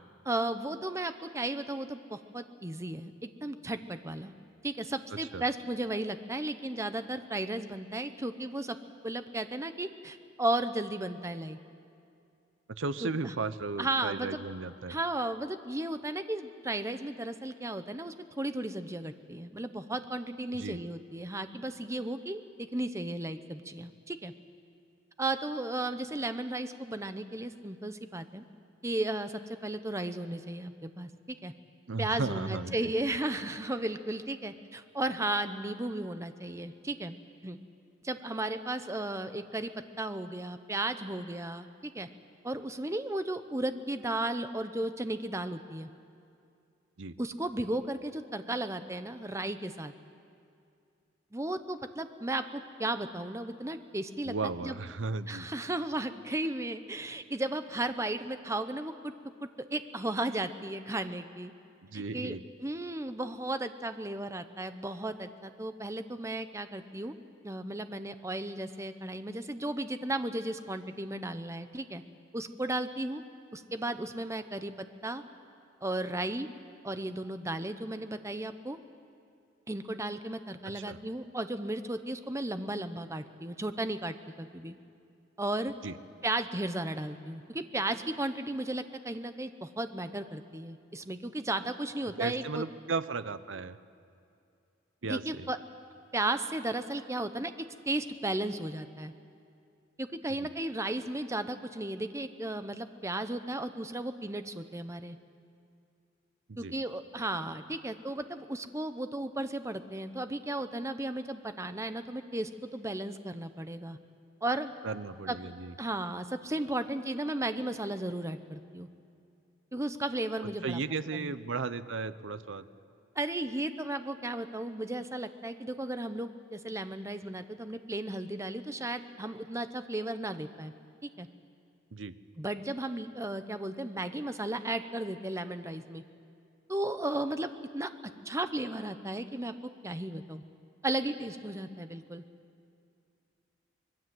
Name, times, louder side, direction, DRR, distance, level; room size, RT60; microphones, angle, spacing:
voice 1, 0.2-4.3 4.6-8.8 9.0-11.6 13.0-13.3 13.8-14.4 14.9-24.3 25.2-28.4 28.8-31.5 32.0-37.1 37.4-37.6 38.0-39.7 40.0-42.1 42.4-45.9 47.2-49.9 51.3-54.3 54.6-54.8 55.3-59.1 59.4-61.5 61.9-67.1 67.4-72.0 72.3-73.2 73.5-75.2 75.8-76.5 76.8-78.8 79.7-84.8 85.4-85.7 86.2-92.6 95.1-95.6 96.1-97.5 97.9-99.1 100.0-105.2 106.6-114.0 114.4-114.7 115.3-115.4 115.8-118.9 119.7-120.8 121.1-121.3 123.2-130.7 131.0-131.3 132.4-136.0 136.7-137.9 138.2-140.4 140.8-142.2, right 1 dB, 15° right, 10 dB, 0.9 m, -35 dB
voice 2, 12.7-15.0 20.5-20.8 31.9-32.9 47.0-47.2 54.3-55.5 61.8-62.4 80.8-81.0 85.8-86.0 92.2-93.8 95.0-95.5 100.4-100.5 106.5-106.7 114.8-115.7 120.6-122.7 131.9-132.1, right 4 dB, 80° right, 14 dB, 0.8 m, -35 dB
25.5 x 21.0 x 7.8 m, 2.5 s
head